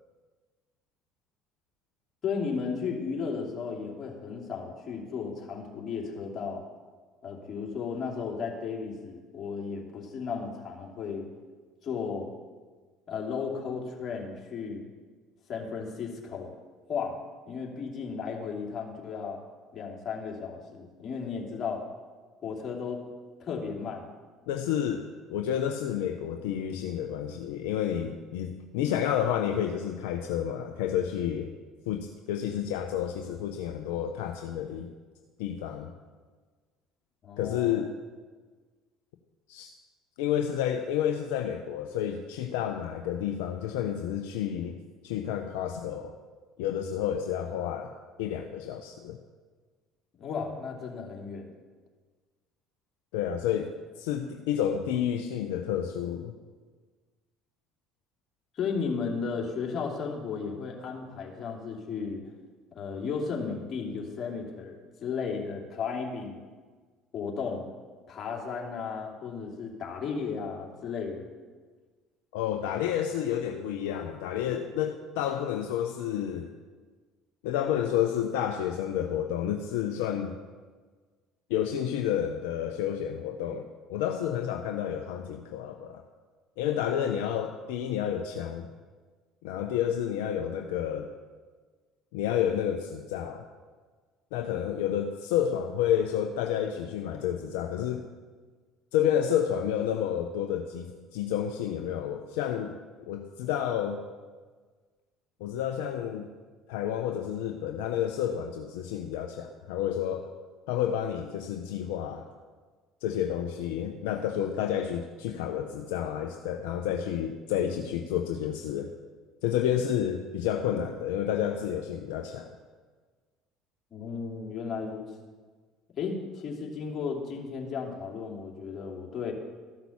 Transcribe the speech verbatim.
所以你们去娱乐的时候，也会很少去坐长途列车到。呃，比如说那时候我在 Davis， 我也不是那么常会坐呃 local train 去 San Francisco 晃，因为毕竟来回一趟就要两三个小时，因为你也知道火车都特别慢。那是我觉得那是美国地域性的关系，因为你你你想要的话，你可以就是开车嘛，开车去附近，尤其是加州，其实附近有很多踏青的地地方。可是，因为是在因为是在美国，所以去到哪一个地方，就算你只是去去一趟 Costco， 有的时候也是要花一两个小时。哇，那真的很远。对啊，所以是一种地域性的特殊。所以你们的学校生活也会安排像是去呃优胜美地 Yosemite 之类的 climbing。活动，爬山啊，或者是打猎啊之类的。哦，打猎是有点不一样。打猎那倒不能说是，那倒不能说是大学生的活动，那是算有兴趣的人的休闲活动。我倒是很少看到有 hunting club 啊，因为打猎你要第一你要有枪，然后第二是你要有那个你要有那个执照。那可能有的社团会说大家一起去买这个执照，可是这边的社团没有那么多的集集中性，有没有？像我知道，我知道像台湾或者是日本，它那个社团组织性比较强，他会说他会帮你就是计划这些东西，那他说大家一起去考个执照啊，然后再去再一起去做这件事，在这边是比较困难的，因为大家自由性比较强。嗯，原来如此。诶，其实经过今天这样讨论，我觉得我对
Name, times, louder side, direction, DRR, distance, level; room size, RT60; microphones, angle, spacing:
voice 1, 2.2-6.6 7.2-11.3 11.8-12.3 13.1-14.9 15.5-16.5 16.9-17.2 17.5-19.4 19.7-21.8 22.4-23.0 23.4-24.1 37.2-37.8 50.2-51.5 58.6-62.2 62.7-64.7 65.0-66.4 67.1-67.7 68.1-71.3 123.9-125.1 126.0-129.3, left 5 dB, 45° left, -1 dB, 2.8 m, -34 dB
voice 2, 24.5-25.0 25.3-31.5 31.9-34.9 35.4-35.9 37.4-37.9 39.5-39.7 40.2-44.8 45.0-46.1 46.6-47.9 48.2-49.2 53.1-53.7 54.0-56.4 72.3-76.5 77.4-80.3 81.5-86.0 86.6-88.7 89.4-91.1 92.1-93.4 94.3-98.0 98.9-102.8 103.1-104.0 105.4-106.3 106.7-110.3 110.7-112.3 113.0-118.9 119.4-122.5, left 9 dB, 75° left, 5 dB, 0.7 m, -30 dB
13.5 x 6.0 x 7.1 m, 1.4 s
hypercardioid pair, 65°, 0 cm